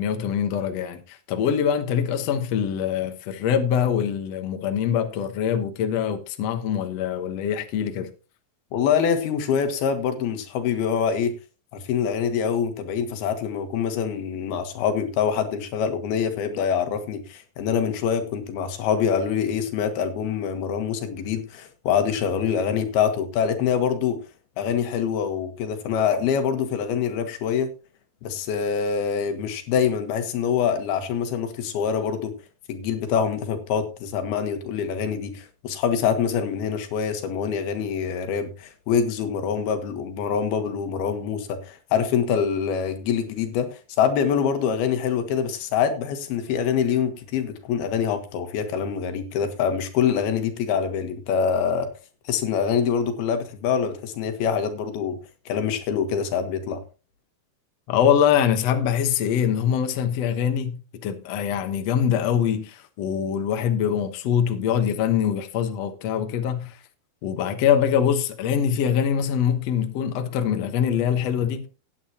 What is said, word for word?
مية وتمانين درجة يعني. طب قول لي بقى، انت ليك اصلا في ال... في الراب بقى والمغنيين بقى بتوع الراب وكده، وبتسمعهم ولا ولا ايه؟ احكي لي كده. والله ليا فيهم شوية بسبب برضو إن صحابي بيبقوا إيه عارفين الأغاني دي أوي ومتابعين. فساعات لما بكون مثلا مع صحابي بتاع وحد مشغل أغنية فيبدأ يعرفني. يعني أنا من شوية كنت مع صحابي قالوا لي إيه سمعت ألبوم مروان موسى الجديد، وقعدوا يشغلوا لي الأغاني بتاعته وبتاع، لقيت إن هي برضو أغاني حلوة وكده. فأنا ليا برضو في الأغاني الراب شوية، بس آه، مش دايما. بحس إن هو اللي عشان مثلا أختي الصغيرة برضو في الجيل بتاعهم ده فبتقعد تسمعني وتقول لي الأغاني دي. وصحابي ساعات مثلا من هنا شوية سمعوني أغاني راب، ويجز ومروان بابل ومروان بابل ومروان موسى. عارف انت الجيل الجديد ده ساعات بيعملوا برضو اغاني حلوه كده، بس ساعات بحس ان في اغاني ليهم كتير بتكون اغاني هابطه وفيها كلام غريب كده، فمش كل الاغاني دي بتيجي على بالي. انت تحس ان الاغاني دي برضو كلها بتحبها، ولا بتحس ان هي فيها حاجات برضو كلام مش حلو كده ساعات بيطلع؟ اه والله، يعني ساعات بحس ايه ان هما مثلا في اغاني بتبقى يعني جامدة قوي، والواحد بيبقى مبسوط وبيقعد يغني ويحفظها وبتاع وكده. وبعد كده باجي ابص الاقي ان في اغاني مثلا ممكن تكون اكتر من الاغاني اللي هي الحلوه دي،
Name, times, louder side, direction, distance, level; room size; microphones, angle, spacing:
voice 1, 0.0-8.1 57.9-66.8 67.2-71.7, left 8 dB, 60° left, 1.8 m, -23 dB
voice 2, 8.7-11.3 11.7-24.2 24.6-27.7 28.2-32.3 32.7-43.7 44.0-51.9 52.3-55.2 55.5-56.8, left 7 dB, 85° left, 3.4 m, -25 dB
16.5 x 9.4 x 2.9 m
omnidirectional pair, 4.3 m